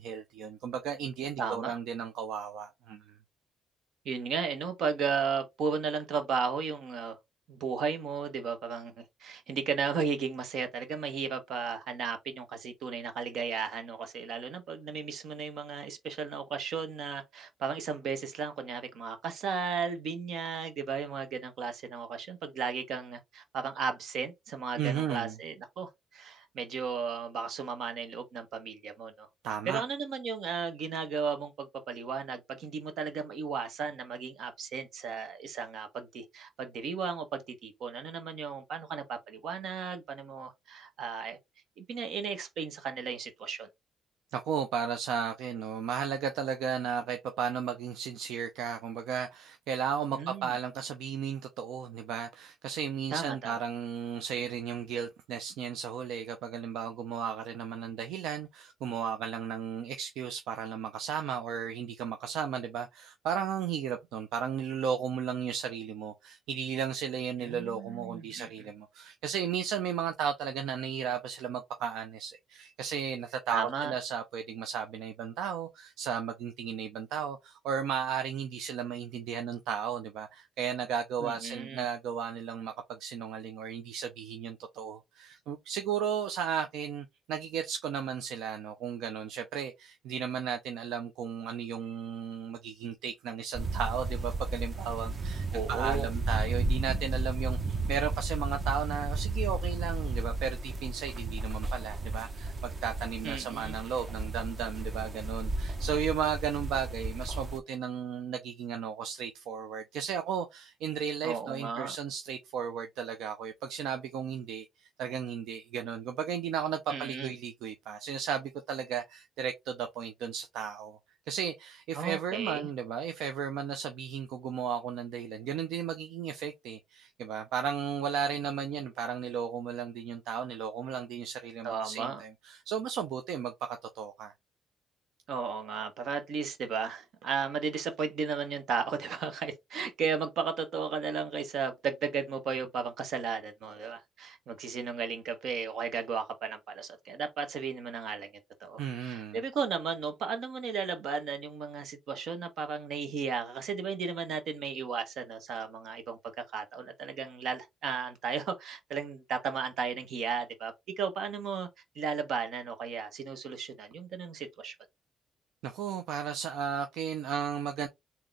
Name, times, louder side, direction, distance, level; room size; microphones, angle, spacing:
voice 1, 0.0-3.0 24.8-25.3 29.4-29.8 44.3-121.0 121.3-134.3 148.8-149.4 165.6-167.9, right 8 dB, 90° right, 0.5 m, -35 dB
voice 2, 1.4-1.7 4.0-7.2 7.5-29.3 29.7-41.4 41.8-43.7 50.1-50.6 53.1-53.5 67.4-68.7 73.5-73.9 81.2-81.8 95.5-96.1 103.2-103.8 111.2-112.0 116.9-117.3 121.9-122.7 131.6-132.2 135.3-148.3 148.6-161.7 161.9-164.7, right 6 dB, 75° right, 1.1 m, -35 dB
sound 1, 93.5-107.6, right 2 dB, 40° right, 0.8 m, -33 dB
3.8 x 2.9 x 3.3 m
cardioid pair, 90°, 0 cm